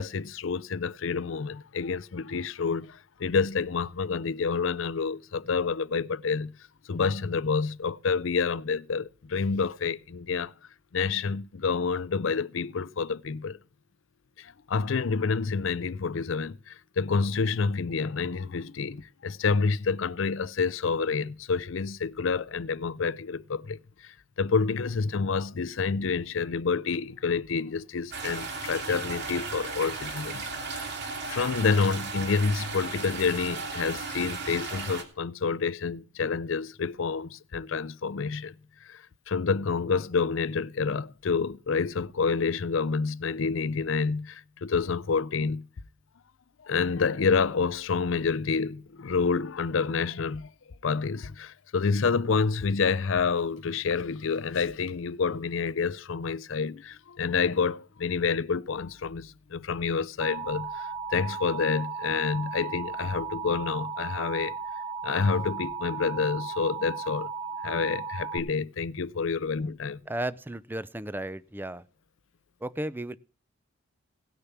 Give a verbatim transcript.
its roots in the freedom movement against British rule. Leaders like Mahatma Gandhi, Jawaharlal Nehru, Sardar Vallabhbhai Patel, Subhash Chandra Bose, Doctor B R. Ambedkar dreamed of a India nation governed by the people for the people. After independence in nineteen forty-seven, the Constitution of India nineteen fifty established the country as a sovereign, socialist, secular, and democratic republic. The political system was designed to ensure liberty, equality, justice, and fraternity for all citizens. From then on, India's political journey has seen phases of consolidation, challenges, reforms, and transformation. From the Congress-dominated era to rise of coalition governments nineteen eighty-nine to twenty fourteen and the era of strong majority rule under national parties. So these are the points which I have to share with you, and I think you got many ideas from my side, and I got many valuable points from his, from your side. But thanks for that, and I think I have to go now. I have a I have to pick my brother, so that's all. Have a happy day. Thank you for your valuable time. Absolutely, you're saying right. Yeah. Okay, we will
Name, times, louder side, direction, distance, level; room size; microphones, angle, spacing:
voice 1, 0.0-6.5 6.9-10.5 10.9-13.6 14.4-30.9 31.3-38.5 38.8-45.6 46.6-50.5 50.8-64.5 65.0-67.3 67.6-70.0, left 5 dB, 70° left, 0.5 m, -28 dB
sound 1, 28.1-35.0, right 4 dB, 60° right, 3.1 m, -35 dB
Alarm, 60.2-68.4, right 5 dB, 30° right, 1.7 m, -35 dB
voice 2, 70.1-71.8 72.6-73.2, right 1 dB, 10° right, 0.5 m, -34 dB
18.0 x 6.7 x 6.0 m
head